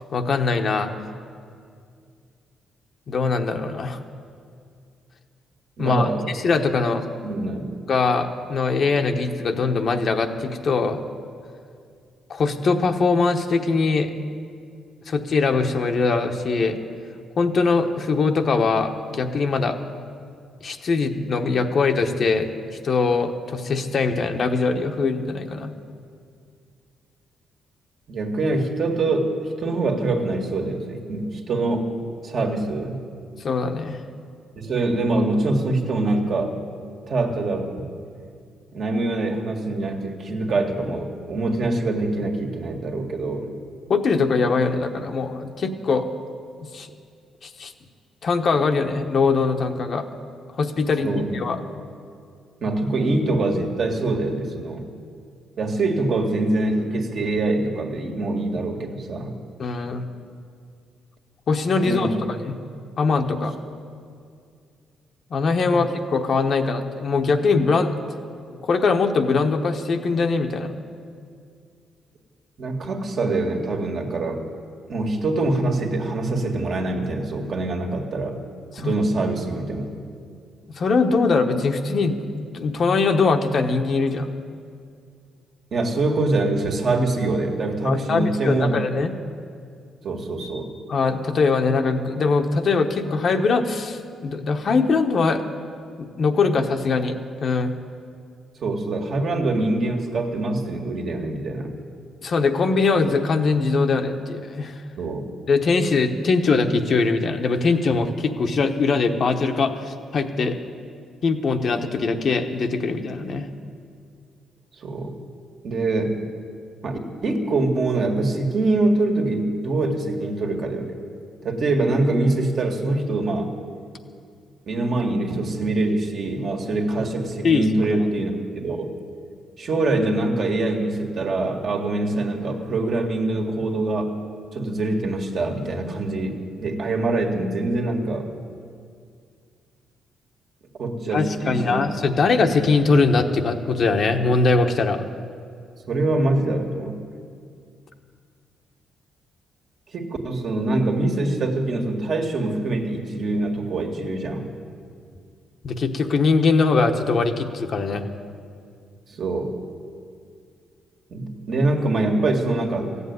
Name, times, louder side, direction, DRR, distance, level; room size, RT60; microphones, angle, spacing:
voice 1, 0.1-0.9 3.1-4.0 5.8-6.1 6.4-7.0 7.9-11.0 12.3-14.1 15.1-16.8 17.4-19.8 20.6-22.5 22.8-25.7 33.4-34.0 43.9-46.1 46.7-46.9 47.4-47.7 48.2-50.0 50.6-51.6 59.6-60.0 61.5-62.5 63.0-63.5 65.3-67.9 68.5-70.7 78.7-78.9 80.8-84.3 87.8-89.1 90.9-95.4 96.0-97.7 102.2-104.8 105.5-110.6 111.2-113.5 127.4-128.0 141.1-145.0 155.6-158.0, left 4 dB, 50° left, 5 dB, 1.1 m, -22 dB
voice 2, 5.8-6.3 7.2-7.7 28.1-31.9 32.2-33.0 34.6-36.5 37.1-37.7 38.7-43.5 51.0-51.4 52.6-54.9 55.6-59.3 61.8-62.1 65.7-65.8 72.6-74.4 74.9-78.4 78.8-79.9 85.7-88.8 90.0-90.7 98.6-101.7 105.0-105.2 114.8-115.2 115.6-116.2 116.8-121.0 121.4-123.5 124.7-128.9 129.6-134.1 134.5-138.3 140.8-141.8 145.9-147.0 149.9-154.5 159.1-159.5 161.1-163.0, right 2 dB, 55° right, 1 dB, 1.9 m, -24 dB
14.5 x 8.2 x 9.5 m, 2.3 s
cardioid pair, 90°, 0 cm